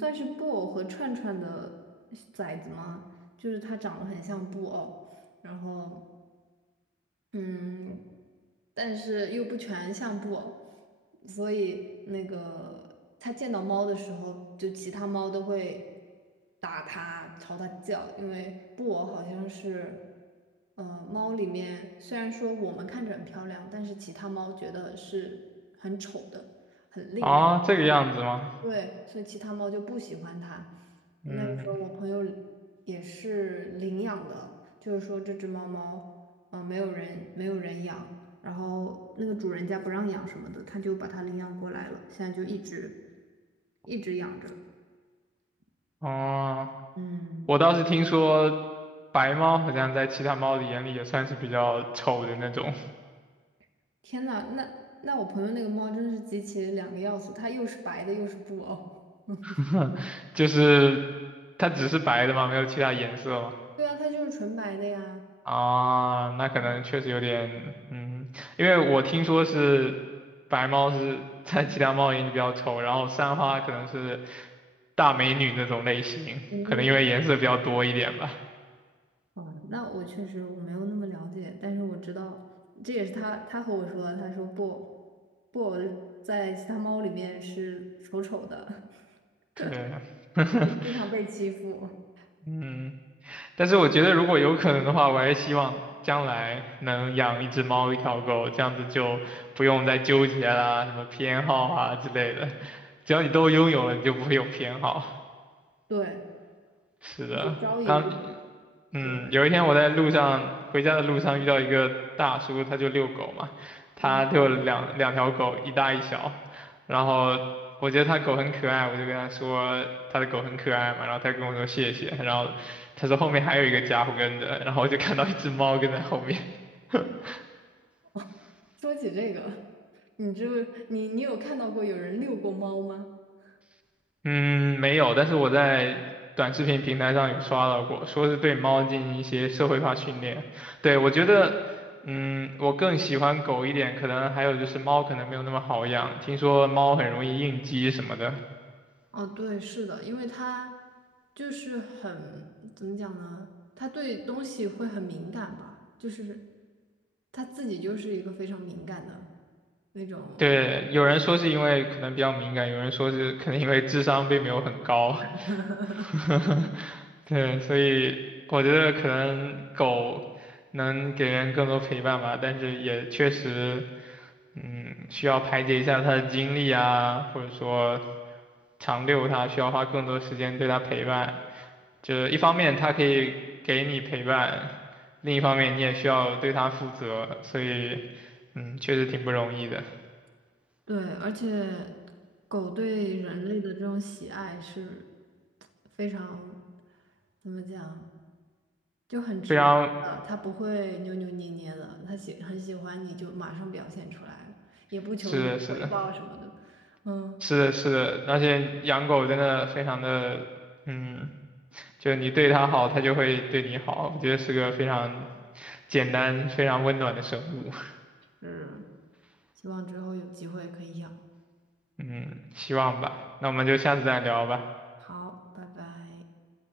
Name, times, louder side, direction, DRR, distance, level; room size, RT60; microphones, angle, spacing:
voice 1, 0.0-1.7 2.1-3.0 3.4-4.9 5.4-6.0 7.3-8.0 8.8-10.5 11.2-12.8 13.2-15.8 16.6-20.0 20.8-25.4 25.8-26.4 26.9-27.5 28.6-30.6 31.3-32.4 32.9-34.5 34.8-36.0 36.5-38.1 38.4-42.9 43.9-44.5 47.0-47.5 54.0-54.7 55.0-58.8 59.3-59.6 63.8-65.2 66.6-66.7 76.5-76.9 79.4-82.4 82.8-84.9 85.5-85.9 86.3-87.8 88.1-89.0 89.6-89.8 90.6-92.2 105.9-106.2 107.1-108.3 109.0-109.3 114.0-114.2 128.1-128.3 128.8-129.6 130.2-133.1 133.4-133.5 149.1-150.7 151.4-153.5 153.8-156.4 157.3-159.3 159.9-160.5 161.0-161.1 165.3-166.1 190.9-192.0 192.5-195.0 196.0-196.6 197.4-198.1 199.1-199.7 200.0-207.4 218.4-218.9 219.6-221.1 225.0-226.2, right 2 dB, 85° right, 5 dB, 1.9 m, -34 dB
voice 2, 27.2-28.5 31.2-31.6 46.0-46.7 47.5-48.5 49.1-52.8 59.4-61.0 61.6-63.5 65.5-69.9 70.5-74.5 75.0-76.4 76.7-78.4 89.6-90.0 90.3-91.0 92.5-92.9 93.2-105.1 107.0-107.6 107.9-108.0 108.9-117.4 117.8-126.4 126.9-127.4 134.2-136.0 136.4-141.6 142.0-148.4 160.4-165.5 166.1-168.2 168.5-174.3 174.6-178.0 178.8-181.7 182.0-183.3 183.6-184.7 185.2-188.0 188.5-189.9 199.5-199.9 205.2-205.9 207.4-210.4 210.9-211.3 211.7-215.3 215.5-217.9 222.0-224.6, right 1 dB, 5° right, 7 dB, 1.0 m, -25 dB
25.5 x 14.5 x 7.5 m, 1.5 s
head